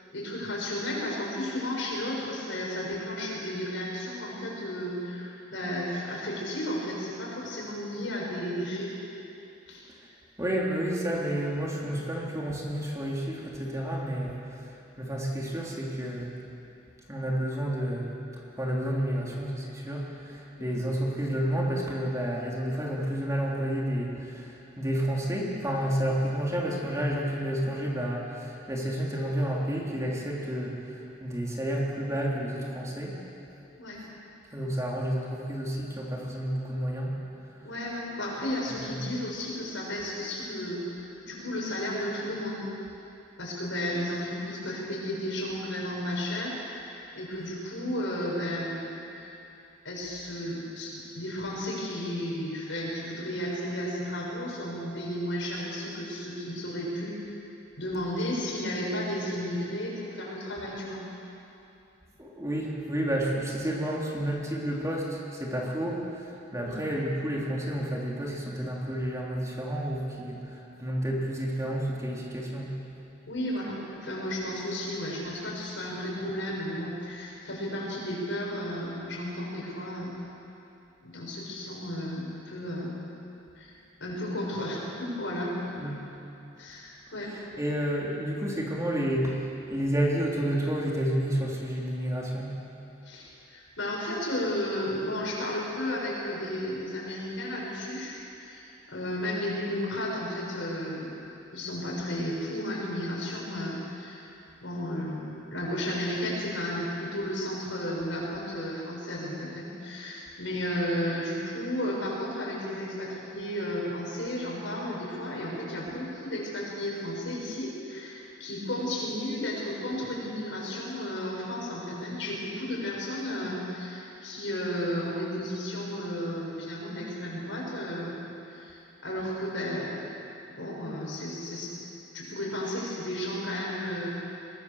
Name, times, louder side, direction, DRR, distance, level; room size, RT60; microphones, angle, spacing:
voice 1, 0.1-8.9 9.7-9.9 20.6-20.7 33.8-34.0 37.6-42.7 43.4-49.3 49.8-57.2 57.8-61.0 66.6-66.8 73.3-80.1 81.0-83.0 83.5-83.7 84.0-85.9 86.6-87.3 93.0-98.2 98.4-101.2 101.5-104.3 104.6-128.2 128.5-130.0 130.5-131.7 132.1-134.1, left 1 dB, 70° left, -4 dB, 7.2 m, -33 dB
voice 2, 10.4-16.3 17.1-18.1 18.6-33.2 34.5-37.1 38.9-39.1 62.2-72.7 85.8-86.0 87.2-92.5, equal, 15° right, -3 dB, 3.3 m, -30 dB
23.5 x 20.5 x 7.3 m, 2.8 s
head